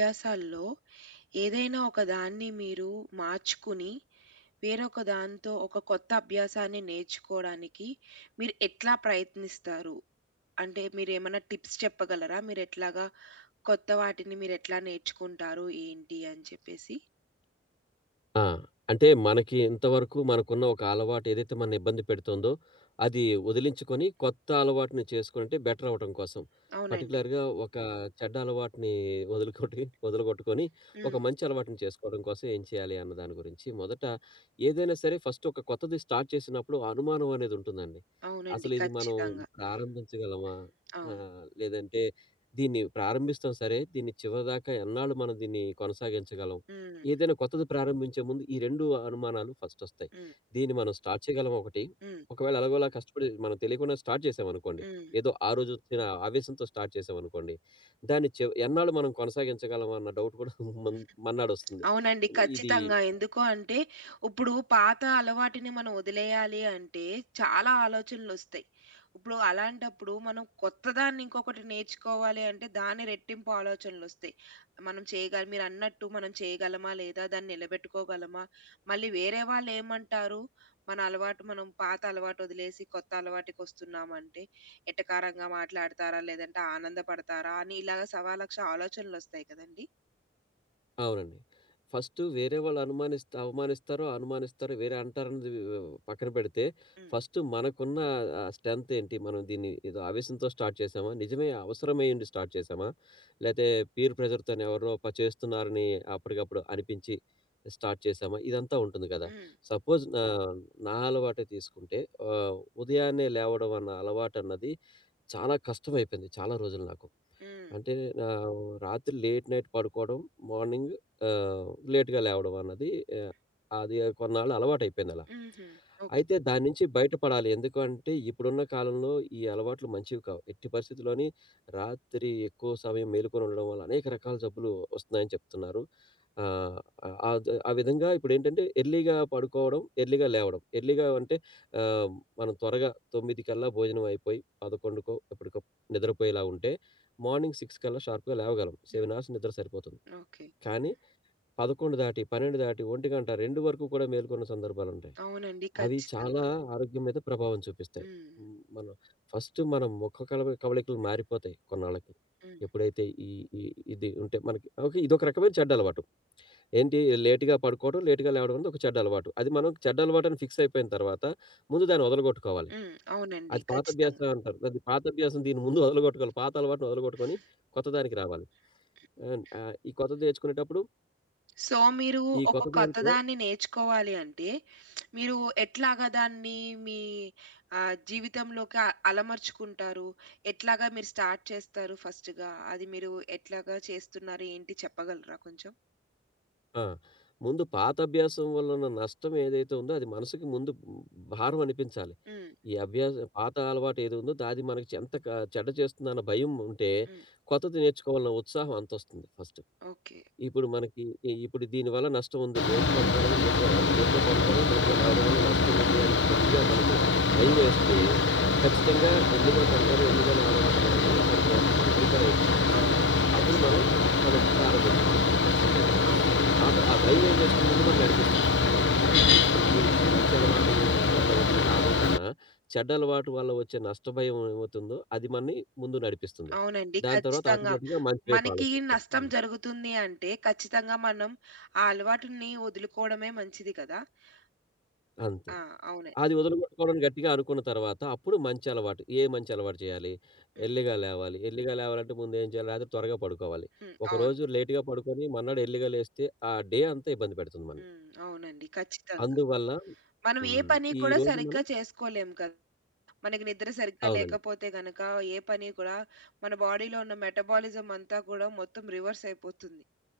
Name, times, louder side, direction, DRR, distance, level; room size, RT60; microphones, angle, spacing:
voice 1, 0.0-4.0 4.3-4.4 4.6-10.0 10.6-17.0 26.7-27.2 30.9-31.2 38.2-39.5 40.9-41.2 46.7-47.1 50.1-50.3 52.0-52.3 54.8-55.1 61.8-80.5 80.9-84.8 85.1-89.9 97.0-97.1 109.3-109.5 117.4-117.8 125.3-126.1 148.9-149.0 150.1-150.5 155.2-156.4 158.0-158.4 162.4-162.7 172.7-174.1 181.6-195.7 202.3-202.5 207.1-207.2 209.8-210.2 218.3-218.6 222.7-223.7 226.0-226.5 228.6-229.2 236.5-238.0 238.3-244.4 245.5-246.1 250.6-250.7 253.8-254.3 257.8-259.3 260.2-262.6 263.2-269.8, right 3 dB, 80° right, 3.7 m, -32 dB
voice 2, 18.3-22.6 23.0-26.5 26.9-30.7 31.0-38.0 38.5-40.7 41.0-42.1 42.5-46.6 47.0-49.5 49.8-50.1 50.5-51.9 52.4-54.8 55.1-57.6 58.0-61.8 62.4-62.9 91.0-91.4 91.9-96.7 97.1-102.9 103.4-107.2 107.6-109.3 109.7-114.8 115.3-117.0 117.7-123.3 123.7-125.3 126.1-131.3 131.7-135.9 136.4-145.5 145.9-146.8 147.2-149.8 150.6-151.0 151.6-155.1 155.8-158.1 158.4-158.9 159.3-162.0 162.6-165.9 166.7-172.7 173.5-177.4 177.8-178.5 179.2-180.9 182.3-183.2 196.7-197.0 197.4-202.1 202.6-207.1 207.5-209.5 210.4-217.0 217.3-218.2 218.6-222.7 223.3-225.2 225.6-226.0 226.6-228.5 229.5-232.4 232.7-236.5 237.0-238.6 245.2-245.5 246.1-250.2 250.6-253.7 254.0-257.8 259.2-259.9 260.4-261.6 264.0-264.4, left 1 dB, 30° left, 4.3 m, -30 dB
Mechanical fan, 212.5-232.2, left 4 dB, 80° left, 1.1 m, -24 dB
open air
head